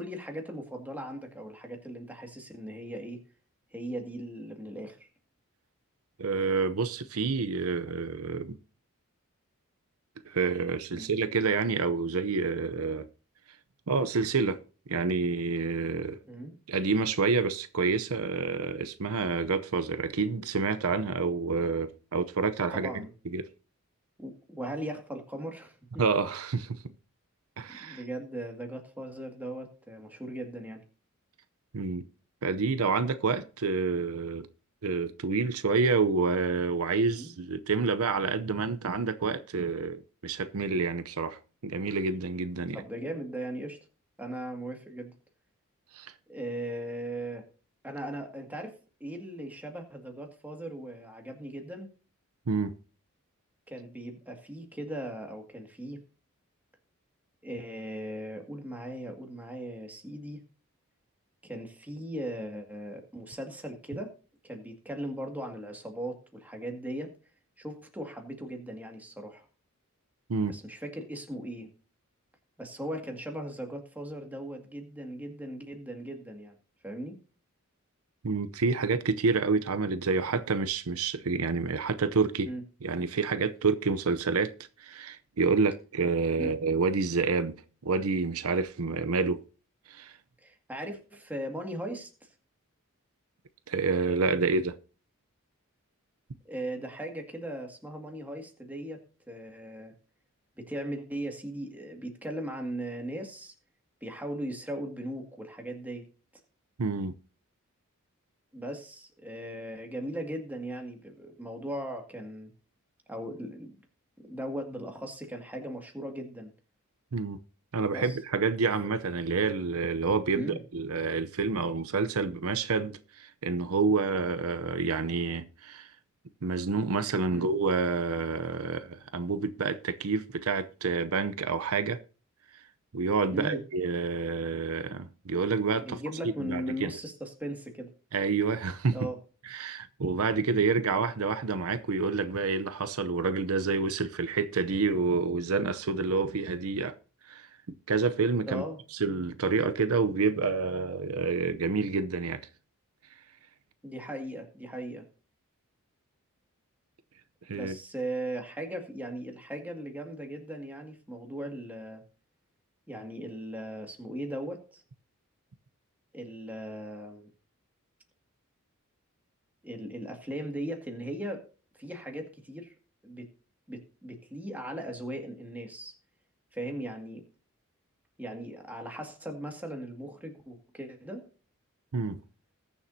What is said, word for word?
لي الحاجات المفضلة عندك او الحاجات اللي انت حاسس ان هي ايه، هي دي اللي من الاخر. آه، بص في آه، آه، مم. سلسلة كده يعني أو زي آه آه، سلسلة يعني آه، مم. قديمة شوية بس كويسة، آه، اسمها جاد فازر. أكيد سمعت عنها أو آه، أو اتفرجت على حاجة منها طبعا. كتير. و- وهل يخفى القمر؟ آه بجد ذا جاد فازر دوت مشهور جدا يعني. مم. فدي لو عندك وقت آه، آه، طويل شوية و- مم. وعايز تملى بقى على قد ما أنت عندك وقت، آه، مش هتمل يعني. بصراحة جميلة جدا جدا طب يعني. ده جامد ده يعني، قشطة. انا موافق جدا. آه، انا انا انت عارف ايه اللي شبه ذا جاد فاذر وعجبني جدا؟ مم. كان بيبقى فيه كده، او كان فيه، آه، قول معايا قول معايا يا سيدي. كان فيه آه، مسلسل كده كان بيتكلم برضو عن العصابات والحاجات ديت. شفته وحبيته جدا يعني الصراحة. مم. بس مش فاكر اسمه ايه. بس هو كان شبه ذا جاد فاذر دوت جدا جدا جدا جدا يعني، فاهمني؟ مم، في حاجات كتيرة قوي اتعملت زيه، حتى مش مش يعني حتى تركي. مم. يعني في حاجات تركي مسلسلات يقول لك مم. آه، وادي الذئاب، وادي مش عارف ماله. عارف ماني هايست؟ آه، لا ده ايه ده؟ آه، ده حاجة كده اسمها ماني هايست ديت. آه، بتعمل ايه يا سيدي؟ آه، بيتكلم عن آه، ناس بيحاولوا يسرقوا البنوك والحاجات دي. مم. بس آه، جميلة جدا يعني. ب- ب- موضوع كان، او ال- ال- دوت بالاخص كان حاجة مشهورة جدا. مم. انا بحب بس الحاجات دي عامة، اللي هي اللي هو بيبدأ مم. ال- الفيلم او المسلسل بمشهد ان هو آه، يعني مزنوق مثلا مم. جوه أنبوبة بقى التكييف بتاعت بنك أو حاجة، ويقعد بقى مم. يقول لك بقى بيجيب لك التفاصيل من بعد من نص كده. السسبنس كده. ايوه اه. وبعد كده يرجع واحده واحده معاك ويقول لك بقى ايه اللي حصل، والراجل ده ازاي وصل في الحته دي و- والزنقه السوداء اللي هو فيها دي. كذا فيلم كان اه. بنفس الطريقه كده وبيبقى جميل جدا يعني. دي حقيقة دي حقيقة. إيه، بس آه، حاجة في- يعني الحاجة اللي جامدة جدا يعني في موضوع ال يعني ال اسمه ايه دوت ال ال الأفلام ديت، إن هي في حاجات كتير بت بت بتليق على أذواق الناس. فاهم يعني؟ يعني على حسب مثلا المخرج وكده. مم.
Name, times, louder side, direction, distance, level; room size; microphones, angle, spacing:
voice 1, 0.0-3.2 3.7-5.1 10.9-11.1 16.2-16.6 22.7-23.1 24.2-26.0 27.7-30.8 37.0-37.3 42.7-43.8 44.2-45.1 46.3-47.4 47.8-48.7 49.0-51.9 53.7-56.0 57.4-60.4 61.4-64.1 64.4-67.1 67.6-69.5 70.5-71.7 72.6-76.6 76.8-77.2 82.4-82.6 86.4-86.5 90.4-92.3 96.5-99.9 100.6-103.5 104.0-106.1 108.5-112.5 113.1-113.7 114.3-116.5 117.9-118.2 120.3-120.6 127.3-127.5 133.3-133.6 135.8-137.9 138.9-139.2 148.5-148.8 153.8-155.1 157.5-162.0 162.9-164.8 166.1-167.3 169.6-171.4 171.8-172.7 173.0-173.3 173.7-175.9 176.5-177.2 178.2-181.2, right 1 dB, 10° right, 2.1 m, -38 dB
voice 2, 6.2-8.6 10.3-13.1 13.9-14.6 14.9-16.2 16.7-23.0 23.3-23.5 26.0-26.8 27.6-28.0 31.7-32.1 32.4-34.5 34.8-42.8 45.9-46.1 52.5-52.7 70.3-70.6 78.2-82.5 82.8-84.5 84.8-87.5 87.8-89.4 89.9-90.1 93.7-94.7 106.8-107.1 117.1-117.4 117.7-125.9 126.4-132.0 132.9-136.0 136.4-137.0 138.1-139.0 139.5-147.0 147.3-147.5 147.9-148.6 149.0-152.4 157.5-157.8 181.9-182.2, right 4 dB, 85° right, 0.7 m, -28 dB
20.5 x 7.1 x 2.7 m
head